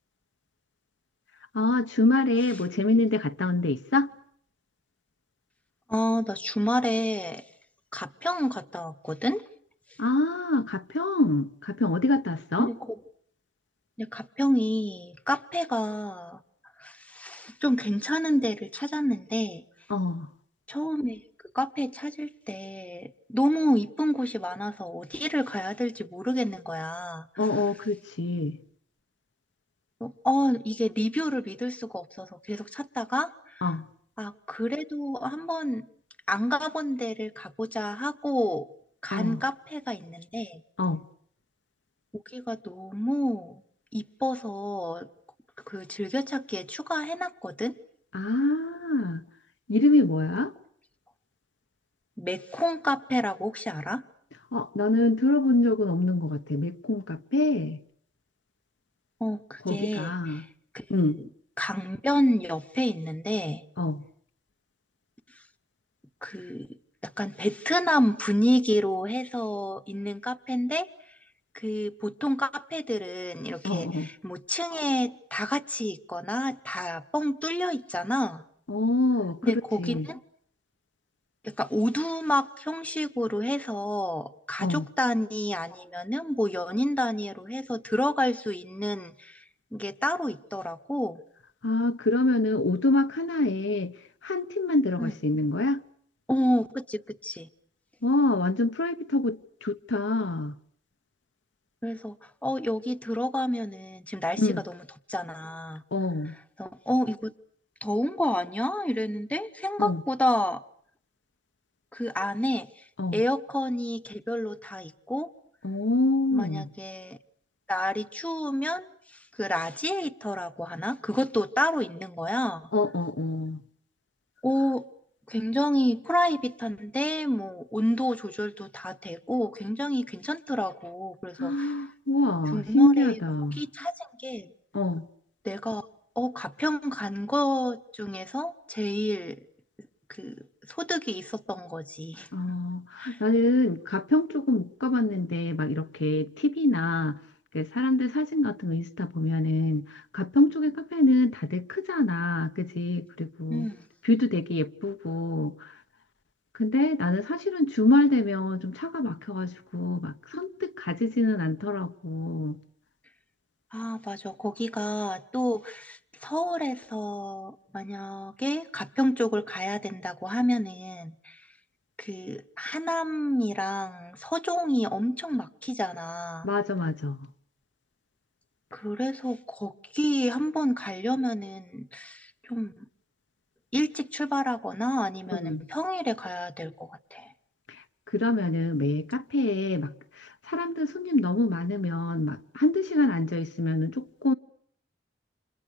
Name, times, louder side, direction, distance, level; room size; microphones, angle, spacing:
voice 1, 1.5-4.1 10.0-12.7 19.9-20.3 27.4-28.6 33.6-33.9 39.1-39.4 40.8-41.0 48.1-49.2 49.7-50.5 54.5-57.8 59.6-60.4 60.9-61.2 63.8-64.0 73.6-74.1 78.7-80.1 84.6-84.9 91.6-93.9 94.2-95.8 98.0-100.5 104.4-104.6 105.9-106.4 109.8-110.0 113.0-113.2 115.6-116.7 122.7-123.6 131.4-133.6 134.7-135.1 142.3-147.1 147.5-149.8 150.1-153.7 154.0-155.7 156.6-162.6 176.4-177.3 185.3-185.6 188.1-189.9 190.2-194.3, left 2 dB, 75° left, 1.1 m, -25 dB
voice 2, 5.9-7.4 7.9-9.4 12.6-13.0 14.0-16.4 16.8-19.6 20.7-21.2 21.5-27.3 27.5-27.6 30.0-33.3 33.6-33.7 34.2-35.9 36.3-38.7 39.0-40.6 42.3-43.6 43.9-45.1 45.7-47.7 52.2-54.0 59.2-60.4 60.7-60.8 61.2-61.3 61.6-63.6 66.2-66.7 67.0-70.9 71.5-78.4 79.4-80.2 81.4-89.4 89.7-91.2 95.0-95.1 96.3-97.5 101.8-102.2 102.4-104.8 105.1-105.8 106.6-107.3 107.8-110.6 111.9-112.7 113.1-115.3 116.3-117.2 117.7-118.9 119.4-122.7 124.4-124.9 125.3-131.7 132.5-133.2 133.6-134.5 135.4-135.9 136.2-139.4 140.2-140.4 140.7-142.3 143.0-143.2 153.5-153.9 163.7-171.3 172.0-176.5 178.7-182.9 183.7-187.3, left 1 dB, 10° left, 1.1 m, -29 dB
30.0 x 27.5 x 6.7 m
head